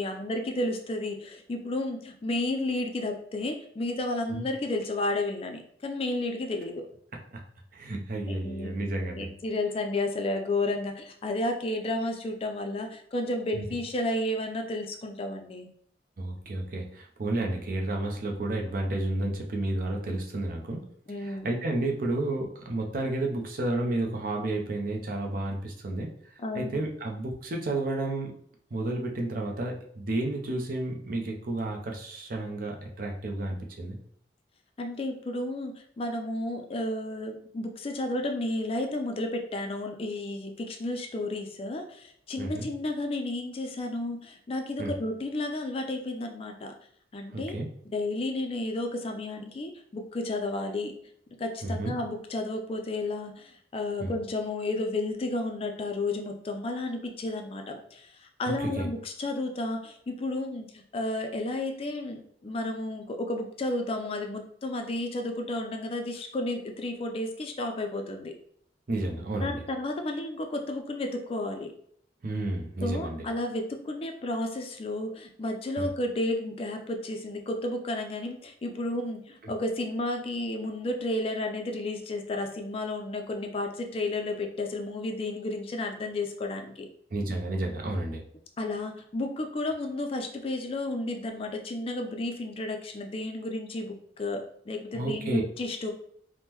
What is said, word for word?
అందరికీ తెలుస్తది. ఇప్పుడు మెయిన్ లీడ్‌కి తప్పితే మిగతా హ్మ్. వాళ్ళందరికీ తెలుసు వాడే విలనని. కానీ మెయిన్ లీడ్‌కి తెలీదు. అయ్యయ్యో! హ్మ్. నిజంగానే. ఏం సీరియల్స్ అండి అసలు ఘోరంగా. అదే ఆ కే డ్రామాస్ చూడటం వల్ల కొంచెం హ్మ్. బెనిఫిషియల్ అయ్యేవన్నా తెలుసుకుంటామండి. ఓకే. ఓకే. పోనీలే అండి. కే డ్రామాస్‌లో కూడా అడ్వాంటేజ్ ఉందని చెప్పి మీ ద్వారా తెలుస్తుంది నాకు. హ్మ్. అయితే అండి ఇప్పుడు మొత్తానికైతే బుక్స్ చదవడం మీదొక హాబీ అయిపోయింది. చాలా బా అనిపిస్తుంది. అయితే అవును. ఆ బుక్స్ చదవడం మొదలుపెట్టిన తర్వాత దేన్ని చూసి మీకెక్కువగా ఆకర్షణంగా, అట్రాక్టివ్‌గా అనిపిచ్చింది? అంటే ఇప్పుడు మనము ఆహ్, బుక్స్ చదవటం నేనెలా అయితే మొదలుపెట్టానో ఈ ఫిక్షనల్ స్టోరీస్ చిన్న హుహు. చిన్నగా నేనేం చేశాను, నాకిదొక హ్మ్. రొటీన్‌లాగా అలవాటయిపోయిందనమాట. అంటే ఓకే. డైలీ నేను ఏదో ఒక సమయానికి బుక్ చదవాలి. హుహు. ఖచ్చితంగా ఆ బుక్ చదవకపోతే ఎలా ఆహ్, హ్మ్. కొంచెము ఏదో వెల్తీగా ఉన్నట్టు ఆ రోజు మొత్తం అలా అనిపిచ్చేదనమాట. అలా అలా ఓకేకే. బుక్స్ చదువుతా ఇప్పుడు ఆహ్, ఎలా అయితే మనము ఒక ఒక బుక్ చదువుతాము. అది మొత్తం అదే చదువుకుంటా ఉంటాం కదా! అది ష్ కొన్ని మూడు, నాలుగు డేస్‌కి స్టాప్ అయిపోతుంది. నిజంగా. దాని అవునండి. తర్వాత మళ్ళీ ఇంకో కొత్త బుక్‌ని వెతుక్కోవాలి. హ్మ్. సో, నిజమండి. అలా వెతుక్కునే ప్రాసెస్‌లో మధ్యలో హ్మ్. ఒక డే గ్యాప్ వచ్చేసింది. కొత్త బుక్ అనంగానే ఇప్పుడు హ్మ్. ఒక సినిమాకి ముందు ట్రైలర్ అనేది రిలీజ్ చేస్తారు. ఆ సినిమాలో ఉన్న కొన్ని పార్ట్స్ ట్రైలర్‌లో పెట్టి అసలు మూవీ దేని గురించని అర్థం చేసుకోవడానికి. నిజంగా. నిజంగా. అవునండి. అలా బుక్ కూడా ముందు ఫస్ట్ పేజ్‌లో ఉండిద్దనమాట. చిన్నగా బ్రీఫ్ ఇంట్రొడక్షన్ దేని గురించి బుక్, లేకపోతే దేని ఓకే. గురించి స్టో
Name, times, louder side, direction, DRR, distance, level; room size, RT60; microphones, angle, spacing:
voice 1, 0.0-6.8 8.3-8.7 9.2-15.7 21.1-21.5 26.4-26.9 34.8-46.7 47.1-47.6 47.9-50.9 51.4-68.3 69.4-71.7 72.8-86.9 88.6-95.9, left 2 dB, 35° left, 4 dB, 0.3 m, -32 dB
voice 2, 7.7-9.3 13.5-13.7 16.2-20.8 21.2-28.3 28.7-34.0 42.4-42.7 44.8-44.9 47.3-47.7 51.6-51.9 54.0-54.1 58.5-58.9 68.9-69.6 72.2-73.2 75.8-75.9 79.4-79.5 87.1-88.2 94.9-95.4, right 2 dB, 50° right, 2 dB, 0.5 m, -31 dB
3.5 x 2.1 x 2.9 m, 0.65 s
head